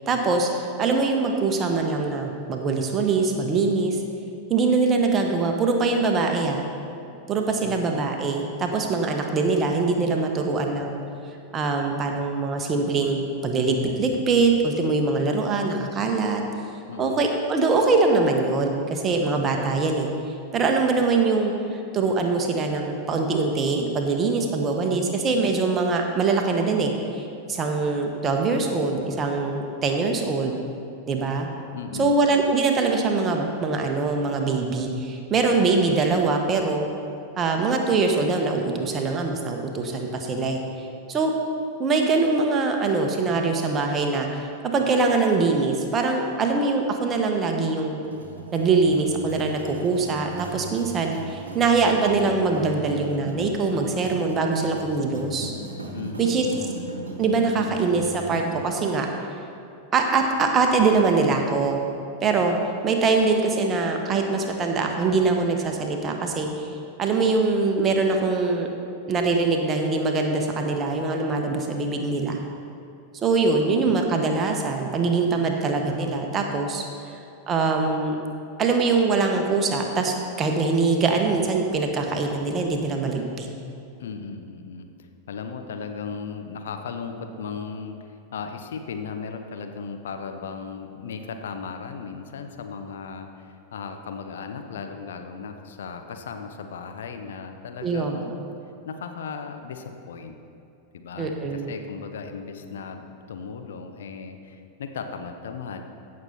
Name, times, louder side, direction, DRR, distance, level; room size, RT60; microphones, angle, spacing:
voice 1, 0.0-4.0 4.5-6.7 7.3-11.0 11.5-16.4 17.0-20.1 20.5-30.6 31.1-31.5 32.0-36.8 37.4-41.3 41.8-48.0 48.5-55.5 56.2-56.5 57.2-59.1 59.9-61.8 62.2-62.6 62.8-68.7 69.1-72.4 73.2-76.8 77.5-78.2 78.6-83.5 97.8-98.2 101.2-101.7, right 3 dB, 25° right, 3 dB, 1.2 m, -23 dB
voice 2, 7.6-8.0 16.9-17.2 31.7-32.1 55.9-56.5 73.8-74.0 84.0-98.3 98.8-100.4 100.9-105.8, left 5 dB, 60° left, 6 dB, 0.8 m, -36 dB
sound 1, 48.0-58.5, right 3 dB, 70° right, 1.2 m, -38 dB
15.5 x 6.5 x 4.3 m, 2.6 s
figure-of-eight pair, 90°, 0 cm